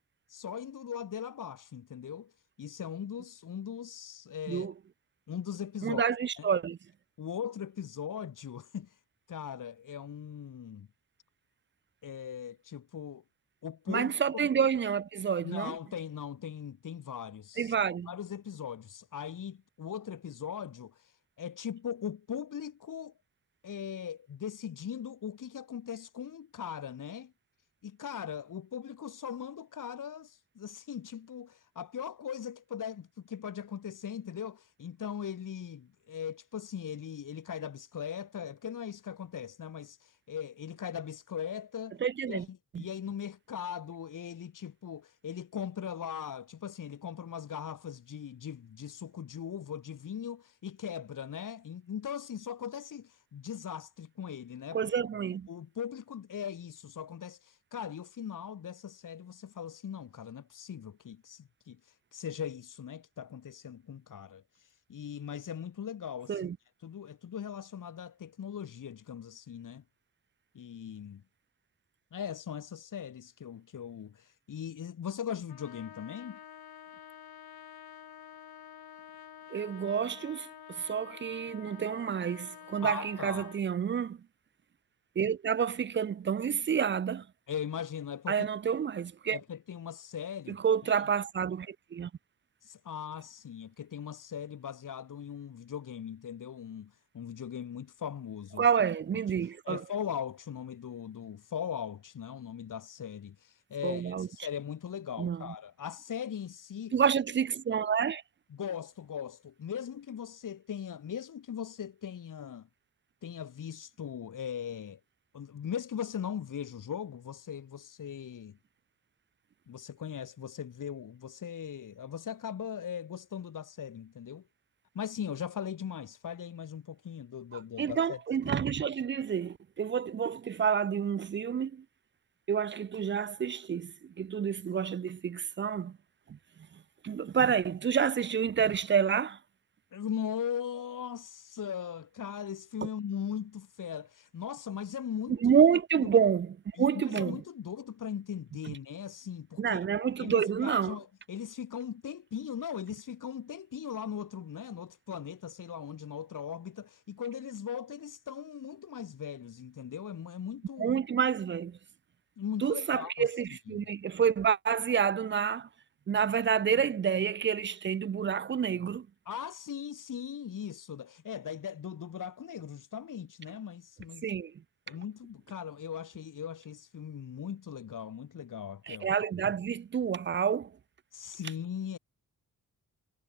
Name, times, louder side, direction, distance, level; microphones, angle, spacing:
voice 1, 0.3-2.3 2.6-4.7 5.3-6.1 6.4-6.5 7.2-9.0 9.3-10.9 12.0-13.2 13.6-14.4 15.4-17.7 18.1-23.1 23.6-27.3 27.8-42.0 42.3-54.8 55.5-66.5 66.8-69.8 70.5-71.2 72.1-76.4 82.8-83.5 87.5-88.5 89.3-91.1 92.6-98.7 99.4-107.0 108.5-112.7 113.2-115.0 115.3-118.6 119.7-124.4 124.9-128.2 139.9-145.5 146.0-146.1 146.7-149.8 150.2-161.0 162.4-163.4 163.7-163.9 169.3-174.3 174.9-179.1 181.1-182.0, left 8 dB, 60° left, 2.1 m, -39 dB
voice 2, 5.8-6.8 13.9-15.7 17.6-18.1 42.0-42.5 42.7-42.8 54.7-55.5 66.3-66.6 79.5-80.5 80.8-84.2 85.2-87.2 88.3-89.4 90.5-92.1 98.6-99.8 103.8-104.3 105.2-105.5 106.9-108.2 127.8-131.8 132.5-135.9 137.0-139.4 145.3-147.4 148.7-148.8 149.6-151.0 160.8-161.8 162.6-165.7 166.1-169.1 174.2-174.5 178.9-180.7, right 7 dB, 35° right, 0.4 m, -29 dB
Trumpet, 75.5-83.7, left 10 dB, 85° left, 6.1 m, -49 dB
wide cardioid pair, 125°, 36 cm